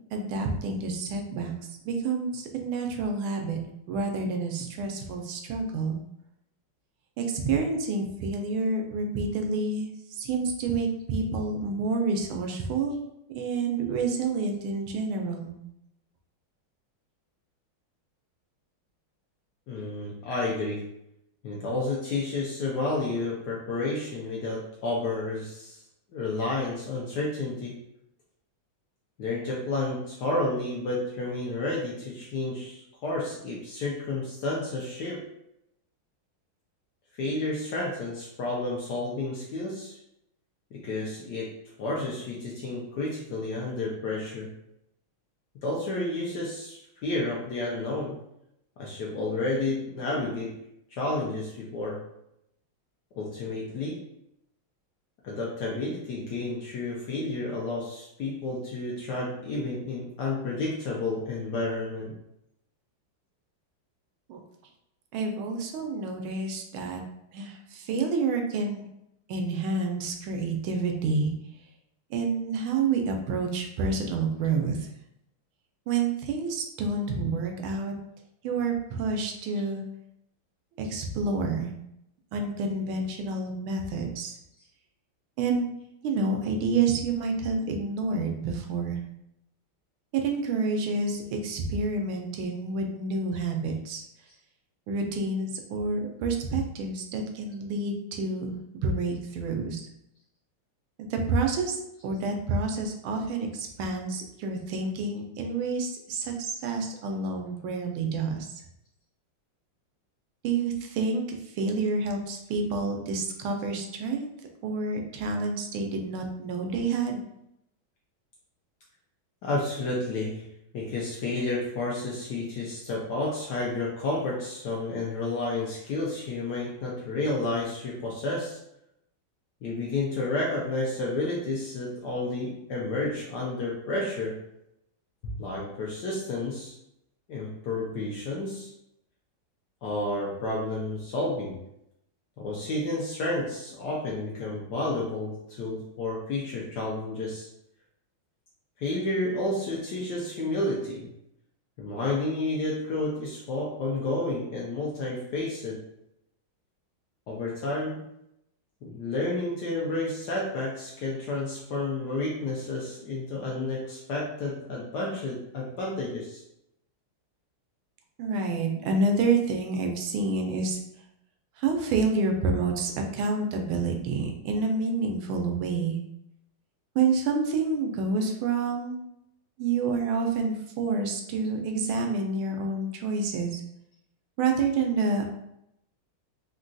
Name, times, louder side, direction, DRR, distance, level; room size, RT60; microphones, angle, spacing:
voice 1, 0.1-1.5 1.9-3.6 3.9-6.0 7.2-9.9 10.2-13.0 13.3-15.5 64.3-64.4 65.1-67.0 67.3-68.8 69.3-71.3 72.1-74.8 75.9-77.9 78.4-79.8 80.8-81.7 82.3-84.3 85.4-85.7 86.0-89.0 90.1-94.0 94.9-98.5 98.8-99.8 101.0-101.8 102.0-108.5 110.4-114.3 114.6-117.2 168.2-170.8 171.6-176.0 177.0-179.0 179.6-183.6 184.4-185.2, right 3 dB, 80° right, 3 dB, 1.4 m, -28 dB
voice 2, 19.7-20.9 21.4-25.8 26.1-27.8 29.2-35.2 37.1-40.0 40.7-41.5 41.8-44.5 45.6-48.2 48.8-50.6 50.9-52.0 53.2-54.0 55.2-62.1 119.4-120.4 120.7-128.6 129.6-134.4 135.2-136.8 137.3-138.7 139.8-141.6 142.4-147.5 148.8-151.1 151.8-155.8 157.3-158.0 158.8-166.4, left 2 dB, 70° left, -4 dB, 1.0 m, -31 dB
3.8 x 2.3 x 2.5 m, 0.81 s
omnidirectional pair, 2.3 m